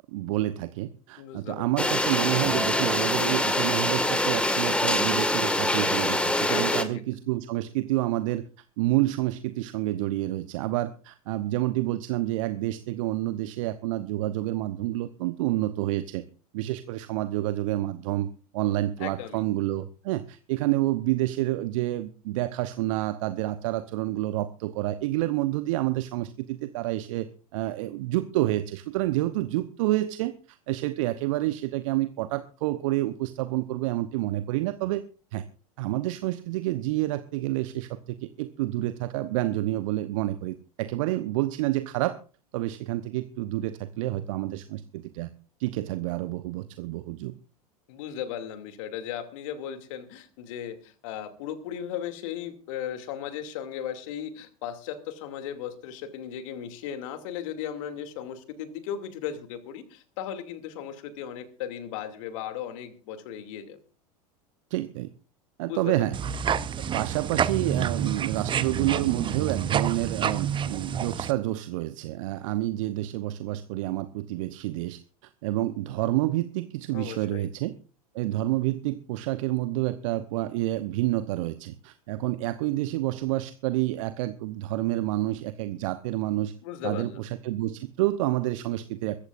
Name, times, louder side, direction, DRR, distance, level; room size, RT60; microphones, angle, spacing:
voice 1, 0.1-8.4 8.8-16.2 16.5-18.3 18.5-27.3 27.5-35.0 35.3-35.4 35.8-42.2 42.5-45.3 45.6-47.3 64.7-65.1 65.6-66.2 66.8-77.7 78.1-86.5 86.8-89.3, right 16 dB, 55° right, 12 dB, 0.9 m, -28 dB
voice 2, 1.2-1.7 6.5-6.9 19.0-19.4 47.9-63.8 65.7-66.0 76.9-77.5 86.6-87.2, left 9 dB, 55° left, 8 dB, 2.7 m, -36 dB
sound 1, 1.8-6.8, left 1 dB, 5° left, 1.8 m, -25 dB
sound 2, 66.1-71.3, right 8 dB, 25° right, 1.0 m, -28 dB
22.0 x 15.0 x 2.6 m, 0.38 s
figure-of-eight pair, 85°, 20 cm